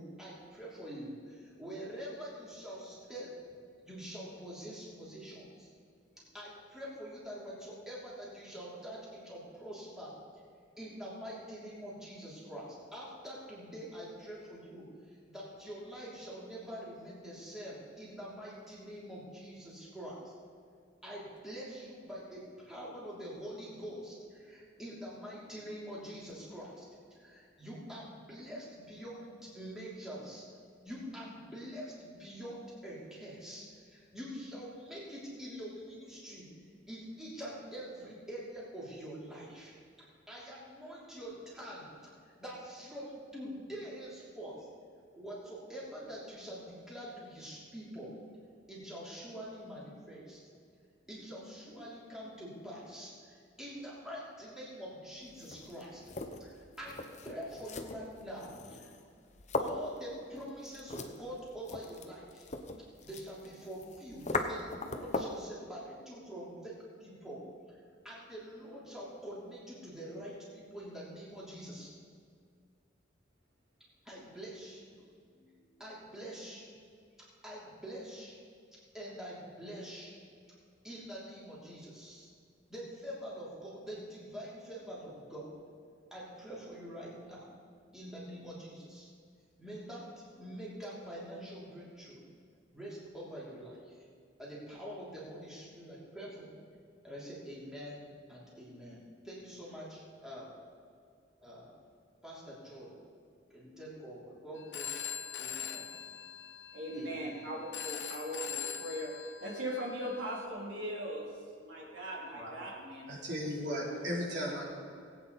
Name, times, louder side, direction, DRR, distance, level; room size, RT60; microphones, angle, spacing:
voice 1, 0.0-3.3 3.9-5.7 6.2-10.4 10.8-20.3 21.0-30.4 30.8-36.5 36.9-39.7 40.0-44.7 45.1-48.1 48.7-50.4 51.1-56.0 56.4-59.1 59.6-62.4 63.0-66.7 67.0-67.4 67.7-67.8 68.0-71.9 74.0-76.7 77.4-78.4 78.7-80.1 80.8-82.3 82.7-85.5 86.1-87.5 87.9-89.1 89.6-92.2 92.7-94.1 94.4-96.6 97.0-98.0 98.3-100.5 101.4-101.7 102.2-103.0 103.5-105.1 105.4-106.0 106.9-107.4, equal, 5° right, -7 dB, 3.2 m, -45 dB
sound 1, 55.3-65.5, left 3 dB, 40° left, 0.8 m, -40 dB
Telephone, 104.6-110.4, left 8 dB, 75° left, 0.9 m, -42 dB
voice 2, 106.7-109.1 109.4-111.2 111.6-113.2, equal, 85° right, -4 dB, 3.1 m, -39 dB
voice 3, 113.1-114.7, equal, 70° right, -4 dB, 3.2 m, -36 dB
19.5 x 8.7 x 4.1 m, 2.2 s
head